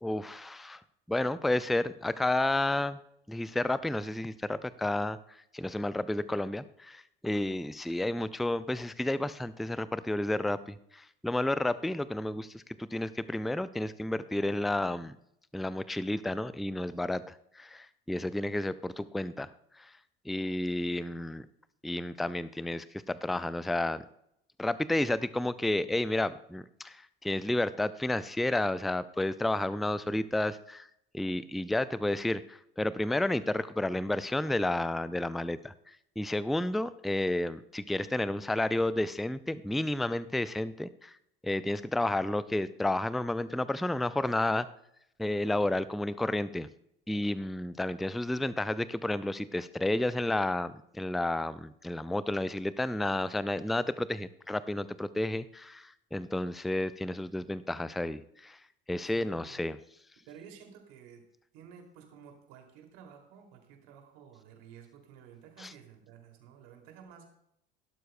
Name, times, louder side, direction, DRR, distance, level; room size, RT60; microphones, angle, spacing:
voice 1, 0.0-0.8 1.1-3.0 3.3-15.2 15.5-19.5 19.8-19.9 20.3-21.5 21.8-24.0 24.6-30.9 31.1-41.1 41.4-44.7 45.2-46.7 47.1-58.6 58.9-59.8 65.6-65.7, left 1 dB, ahead, 16 dB, 0.3 m, -31 dB
voice 2, 59.1-59.6 60.3-61.2 61.5-67.3, right 7 dB, 60° right, 3 dB, 2.7 m, -53 dB
16.5 x 12.0 x 2.2 m, 0.76 s
figure-of-eight pair, 65°, 29 cm